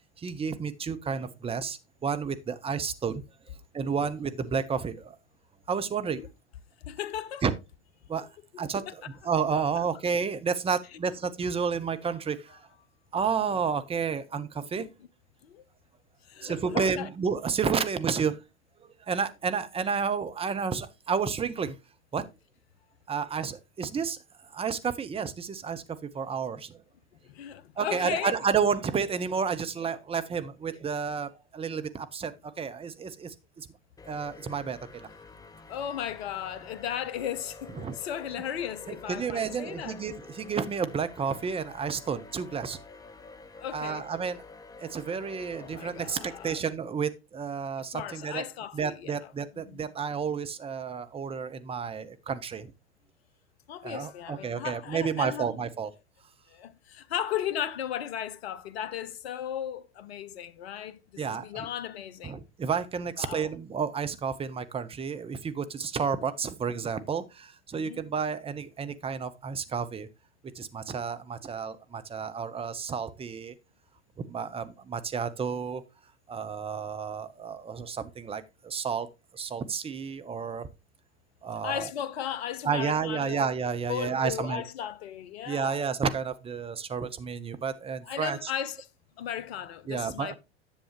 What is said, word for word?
He gave me two kind of glass, one with the ice stone and one with the black coffee. I was wondering, what I thought. Oh, oh, oh, okay, that's not that's not usual in my country. Oh, okay, un café, s'il vous What's plaît, that? mu- s'il vous plaît, monsieur. And I and I and I and I was I was wrinkling. What? Uh, I s- is this iced coffee? Yes, this is iced coffee for ours. Okay, I, I, Okay. I don't want to debate anymore. I just le- left him with the a little bit upset. Okay, it's it's it's it's, uh, it's my bad. Okay, now Oh my god, that is so hilarious if can I, you if I imagine? say He that. gave he gave me a black coffee and ice stone, two glass. Uh, Okay. I mean, it's a very Oh my different god. expectation with uh, Of something course, that iced that coffee, that yeah. that that, that I always uh, order in my country. Uh, Obviously, I mean, okay, how, okay, maybe my and fault, how, my fault. how could you not know what is iced coffee? That is so amazing, right? This is Yeah, beyond amazing. if I can Wow. explain uh, iced coffee in my country, if you go to Starbucks, for example, so you can buy any any kind of iced coffee, which is matcha, matcha, matcha, or uh, salty, ma- um, macchiato, uh, uh, also something like salt, salt sea, or uh, Ice mocha, ice ah, yeah, yeah, yeah, Americano, yeah, yeah, yeah, cold ice, brew, ice latte. yeah, Yeah. yeah, some kind of the Starbucks menu, but in I love France, ice Americano. This yeah, is my but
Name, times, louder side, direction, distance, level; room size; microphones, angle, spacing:
voice 1, 0.2-3.2 3.7-5.2 5.7-6.2 7.4-7.5 8.1-8.3 8.6-12.6 13.1-14.9 16.4-18.4 19.0-21.7 22.1-22.3 23.1-24.2 24.5-26.8 27.8-33.7 34.1-35.1 37.8-37.9 38.9-42.8 43.7-44.4 44.8-48.4 48.7-52.7 53.8-55.9 61.2-61.5 62.2-70.1 70.4-73.5 74.3-75.8 76.3-79.1 79.3-80.7 81.4-81.9 82.6-84.6 85.5-88.5 89.9-90.4, right 6 dB, 15° right, 0.9 m, -31 dB
voice 2, 6.8-7.4 8.5-8.9 14.4-14.5 14.8-14.9 15.4-15.6 16.3-17.1 27.2-28.4 35.7-40.0 43.6-44.1 45.5-46.6 47.8-49.9 53.7-55.6 56.5-62.5 63.2-63.5 67.7-68.1 81.6-83.5 83.9-85.8 88.0-88.9 89.2-90.4, left 10 dB, 65° left, 0.9 m, -36 dB
sound 1, 34.0-46.5, left 3 dB, 10° left, 0.8 m, -49 dB
10.5 x 7.1 x 3.0 m
figure-of-eight pair, 90°, 35 cm